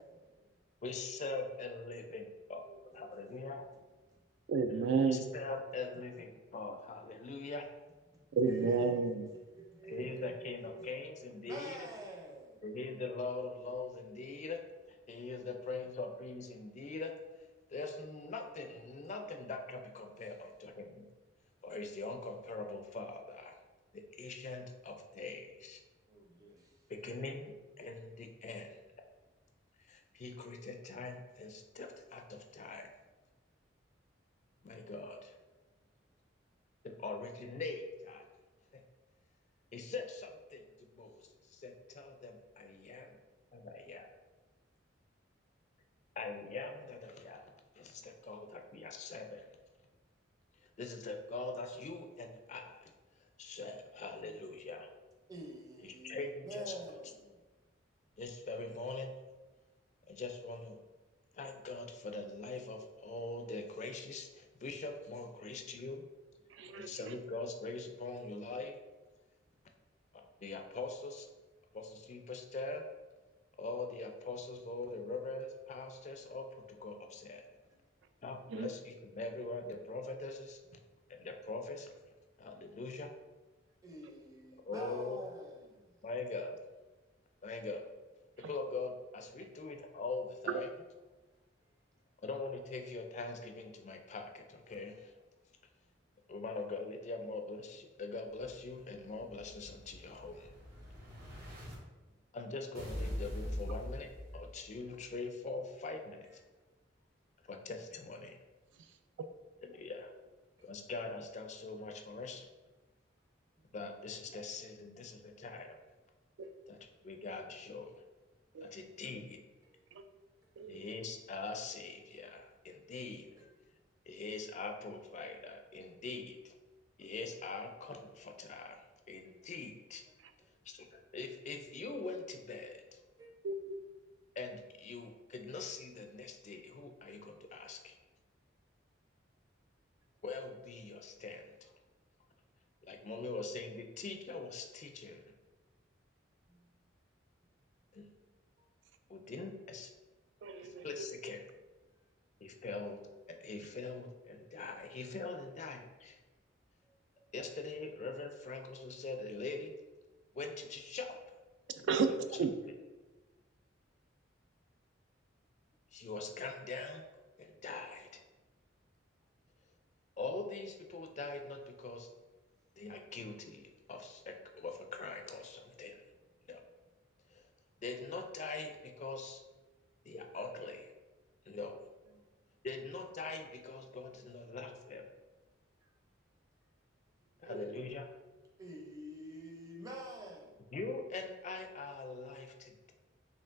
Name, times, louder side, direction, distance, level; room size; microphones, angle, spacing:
voice 1, 0.0-0.5 2.6-3.4 8.4-11.1 11.3-12.7 15.5-15.6 26.1-26.8 55.3-57.4 83.8-86.0 129.2-129.3 130.4-130.5 133.2-133.3 146.5-146.7 157.2-157.3 188.6-190.6, right 1 dB, 20° right, 0.6 m, -48 dB
voice 2, 0.8-2.6 2.9-3.6 5.0-7.6 9.9-11.9 12.6-14.6 14.9-17.1 17.7-21.1 21.6-23.6 23.9-25.8 26.9-28.8 29.9-32.9 34.6-35.4 36.8-38.3 38.7-38.8 39.7-43.2 43.5-44.1 46.2-47.5 47.7-49.5 50.8-52.9 53.2-54.9 55.8-56.8 58.2-59.1 60.1-60.8 61.3-66.0 66.7-68.7 70.1-71.3 71.7-72.8 73.6-77.5 78.2-80.8 81.1-81.9 82.4-83.1 84.7-85.2 86.0-86.6 87.4-87.9 88.4-90.7 92.2-95.2 96.3-100.5 102.3-106.3 107.5-108.4 109.6-110.1 110.6-112.5 113.7-115.8 116.7-116.8 117.0-118.0 118.6-119.4 120.7-123.4 124.1-126.5 127.0-130.0 130.7-132.8 134.4-137.9 140.2-141.7 142.8-145.2 147.9-148.1 149.1-149.9 150.6-151.4 152.4-156.2 157.3-159.7 160.3-161.4 161.8-162.2 165.9-167.0 167.4-168.2 170.2-172.1 172.8-176.0 176.5-176.6 177.3-177.4 177.8-179.4 180.1-180.9 181.5-181.8 182.6-185.0 187.4-188.1 190.7-192.9, left 3 dB, 40° left, 0.4 m, -43 dB
voice 3, 4.5-5.3 8.4-9.3 66.5-66.9 78.5-78.7 116.4-116.5 118.5-118.7 120.6-120.8 133.4-133.8 150.4-150.8 161.9-162.5 187.5-187.6, right 4 dB, 70° right, 0.3 m, -32 dB
Explosion, 98.6-101.7 102.7-104.8, equal, 50° right, 1.1 m, -43 dB
4.3 x 3.2 x 2.5 m
head